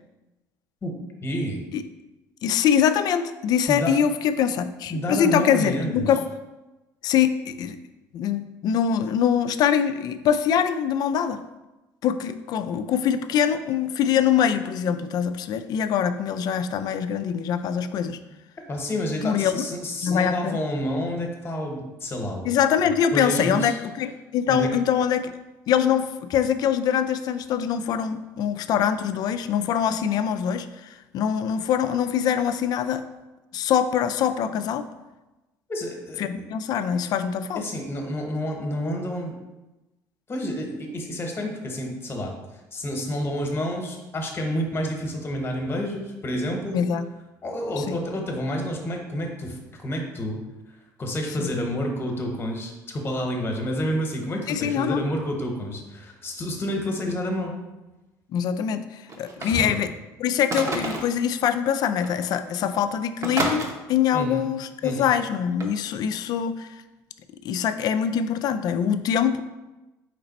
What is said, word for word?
O quê? E, e- sim, exatamente. Disse, Dá, e eu fiquei a pensar, mas dar então quer dizer, no café, anualmente? sim, não, não estarem, passearem de mão dada. Porque com, com o filho pequeno, o filho ia no meio, por exemplo, estás a perceber? E agora, como ele já está mais grandinho e já faz as coisas Pá, sim, mas então, por se, ele, se, já se vai não à davam frente. a mão, onde é que está o, sei lá, Exatamente, e eu pensei, onde é que, o prejuízo? que é que- Onde é então, que. então onde é que eles não, quer dizer que eles durante estes anos todos não foram a um restaurante os dois, não foram ao cinema os dois, não, não foram, não fizeram assim nada só para, só para o casal? Mas, eh, Fez-me pensar, não é? Isso faz muita é falta. assim, não, não, não, não andam. Pois, eh, isso, isso é estranho, porque assim, sei lá, se, se não dão as mãos, acho que é muito mais difícil também darem beijos, por exemplo. Exato, Ou, ou, ou, sim. ou até vou mais longe, como é, que- como é que tu, como é que tu consegues fazer Sim, amor com o teu cônjuge? Desculpa lá a linguagem, mas é mesmo assim, como é que tu sim, sim, consegues não, fazer amor com não. o teu cônjuge se tu, se tu nem lhe consegues dar a mão? Exatamente. Eh, E é, por isso é que eu, depois isso faz-me pensar, não é? Essa, essa falta de equilíbrio em Uhum, alguns uhum. casais, não é? Isso, isso, isso é é muito importante, é? O tempo.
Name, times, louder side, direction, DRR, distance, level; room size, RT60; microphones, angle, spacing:
voice 1, 1.2-1.6 3.7-3.9 4.9-6.1 18.7-22.5 23.1-23.8 24.5-24.7 35.7-36.5 37.6-39.3 40.3-42.3 42.7-46.8 47.4-50.4 51.0-57.6 59.4-59.7 64.1-64.4 64.8-65.1, equal, 30° left, 2 dB, 1.0 m, -29 dB
voice 2, 2.4-6.2 7.0-7.8 8.1-11.4 12.0-18.2 19.2-19.6 20.0-20.6 22.5-25.3 25.7-30.7 31.1-33.0 33.5-34.9 36.2-37.6 46.7-47.0 47.9-48.0 51.4-51.5 54.5-55.0 58.3-58.9 59.2-59.9 60.2-66.7 67.4-69.4, left 8 dB, 60° left, 10 dB, 0.3 m, -23 dB
sound 1, 59.1-59.9 60.5-61.2 62.0-62.1 62.4-62.6 63.2-63.7 65.6-65.7, right 2 dB, 45° right, 0.8 m, -29 dB
4.0 x 3.3 x 4.1 m, 1.1 s
supercardioid pair, 90°, 8 cm